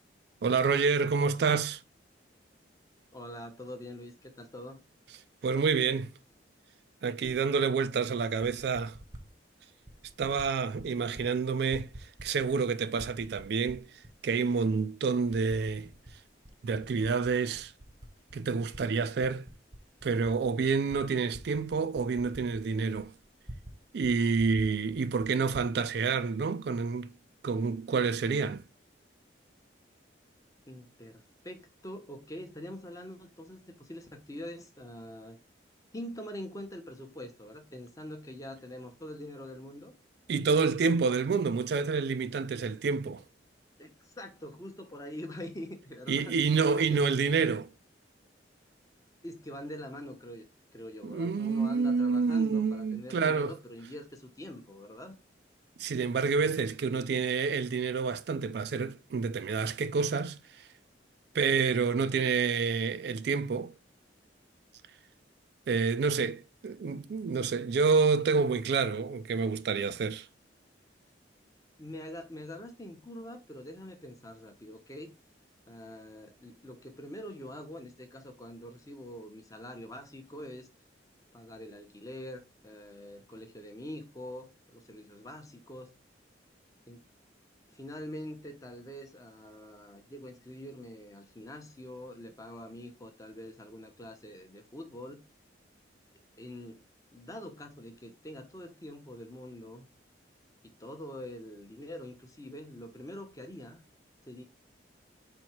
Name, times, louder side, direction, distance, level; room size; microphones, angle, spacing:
voice 1, 0.4-1.8 5.4-6.1 7.0-9.0 10.2-11.9 12.2-13.9 14.2-15.9 16.6-17.7 18.3-19.5 20.0-23.1 23.9-27.1 27.4-28.6 40.3-43.2 46.1-47.7 51.0-53.5 55.8-60.7 61.3-63.7 65.7-70.3, right 5 dB, 60° right, 0.3 m, -28 dB
voice 2, 3.1-4.8 30.6-35.4 35.9-39.9 43.8-46.4 46.7-47.0 49.2-50.5 50.7-55.2 66.1-66.2 71.8-75.1 75.7-80.7 81.3-85.9 86.9-87.1 87.7-95.2 96.4-96.8 97.1-99.9 100.6-103.8 104.3-104.4, left 1 dB, 20° left, 0.7 m, -44 dB
Typing, 8.6-9.3 9.9-10.5 10.8-11.3 11.5-12.6 12.9-14.1 14.7-14.8 15.3-16.2 16.4-18.8 19.2-23.8 24.0-24.1 24.4-25.7, right 1 dB, 20° right, 0.7 m, -47 dB
4.5 x 2.8 x 4.3 m
head